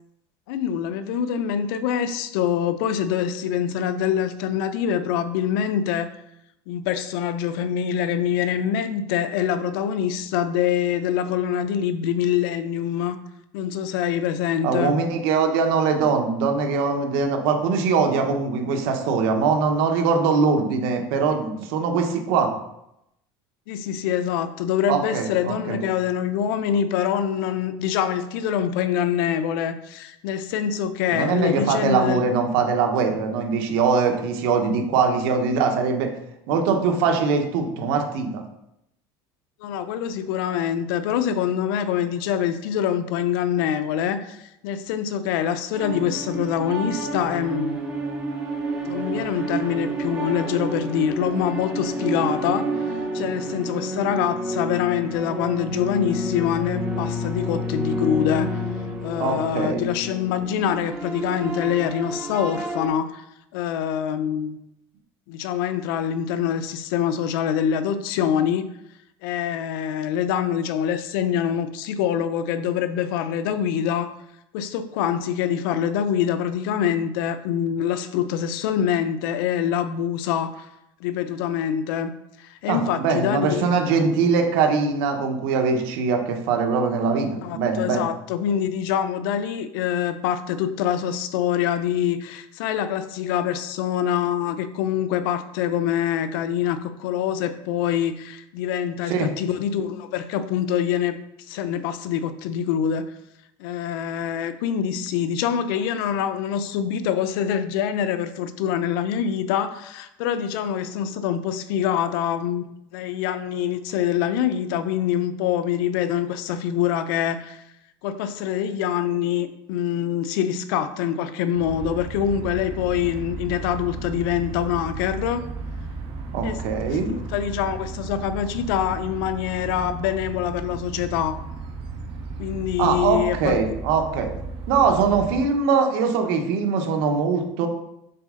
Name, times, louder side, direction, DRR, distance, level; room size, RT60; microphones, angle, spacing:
voice 1, 0.5-6.1 6.7-13.2 13.5-14.9 23.7-32.3 39.6-47.8 48.8-58.6 59.0-63.2 63.5-64.6 65.3-68.7 69.2-74.1 74.5-80.7 81.0-82.1 82.4-83.7 87.4-101.2 101.5-103.1 103.6-112.6 112.9-117.6 118.0-125.4 126.4-126.6 127.1-131.4 132.4-133.6, left 9 dB, 90° left, 10 dB, 0.6 m, -25 dB
voice 2, 14.6-22.5 24.9-25.8 31.1-36.1 36.5-38.4 59.2-59.8 82.7-88.0 99.1-99.3 126.3-127.1 132.8-134.3 134.7-137.7, right 5 dB, 85° right, 4 dB, 1.1 m, -22 dB
sound 1, 45.7-62.9, right 1 dB, 25° right, 1.6 m, -29 dB
sound 2, 121.5-135.4, right 4 dB, 50° right, 1.0 m, -35 dB
6.7 x 4.2 x 3.7 m, 0.83 s
cardioid pair, 140°, 11 cm